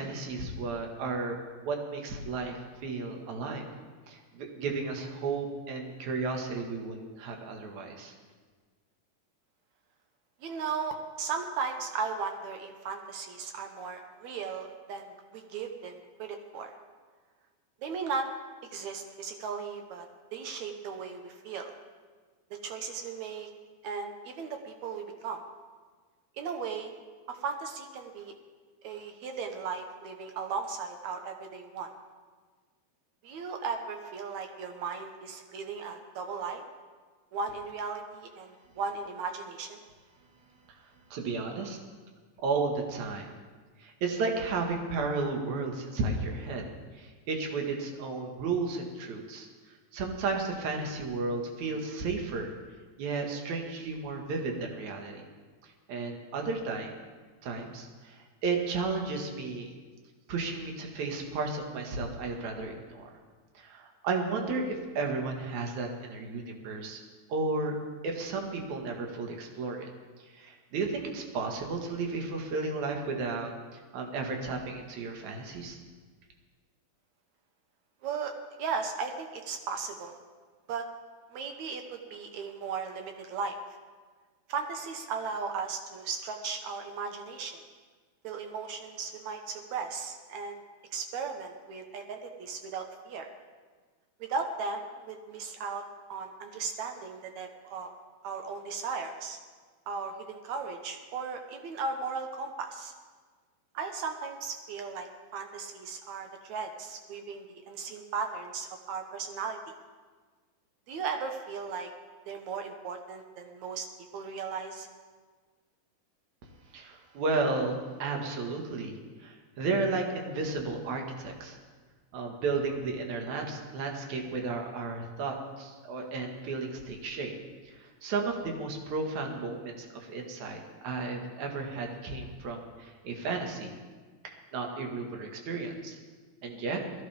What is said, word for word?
Fantasies what are what makes life feel alive, g- giving us hope and curiosity we wouldn't have otherwise. You know, sometimes I wonder if fantasies are more real than we give them credit for. They may not exist physically, but they shape the way we feel, the choices we make, and even the people we become. In a way, a fantasy can be a hidden life living alongside our everyday one. Do you ever feel like your mind is leading a double life? One in reality and one in imagination? To be honest, all the time. It's like having parallel worlds inside your head, each with its own rules and truths. Sometimes the fantasy world feels safer, yet strangely more vivid than reality. And other time, times, it challenges me, pushing me to face parts of myself I'd rather ignore. I wonder if everyone has that inner universe, or if some people never fully explore it. Do you think it's possible to live a fulfilling life without um, ever tapping into your fantasies? Well, yes, I think it's possible. But maybe it would be a more limited life. Fantasies allow us to stretch our imagination, feel emotions we might suppress, and experiment with identities without fear. Without them, we'd miss out on understanding the depth of our own desires, our hidden courage, or even our moral compass. I sometimes feel like fantasies are the threads weaving the unseen patterns of our personality. Do you ever feel like they're more important than most people realize? Well, absolutely. They're like invisible architects, uh, building the inner lands- landscape with our, our thoughts or, and feelings take shape. Some of the most profound moments of insight I've ever had came from a fantasy, not a real world experience. And yet,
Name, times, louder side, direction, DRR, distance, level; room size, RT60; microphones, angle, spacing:
voice 1, 0.0-1.4 1.7-3.7 4.1-8.1 40.7-40.8 41.1-41.8 42.4-43.3 43.8-46.7 46.9-49.5 49.9-52.5 53.0-55.2 55.6-56.9 57.4-59.7 60.3-63.1 63.5-67.0 67.3-67.8 68.0-69.9 70.2-75.8 116.7-118.9 119.2-121.6 122.1-127.3 127.7-133.7 134.2-136.0 136.4-136.8, right 3 dB, 55° right, 2 dB, 2.5 m, -33 dB
voice 2, 10.4-16.8 17.8-18.3 18.6-21.7 22.5-23.5 23.8-25.4 26.3-27.0 27.3-28.3 28.8-31.9 33.2-36.6 37.3-39.8 78.0-78.3 78.6-80.2 80.7-80.8 81.3-83.6 84.5-87.6 88.2-90.6 90.9-93.3 94.2-95.8 96.1-97.9 98.2-99.4 99.9-102.9 103.7-109.6 110.9-111.9 112.3-113.9 114.1-114.9, right 5 dB, 80° right, 4 dB, 1.6 m, -36 dB
20.0 x 15.5 x 3.4 m, 1.5 s
omnidirectional pair, 4.7 m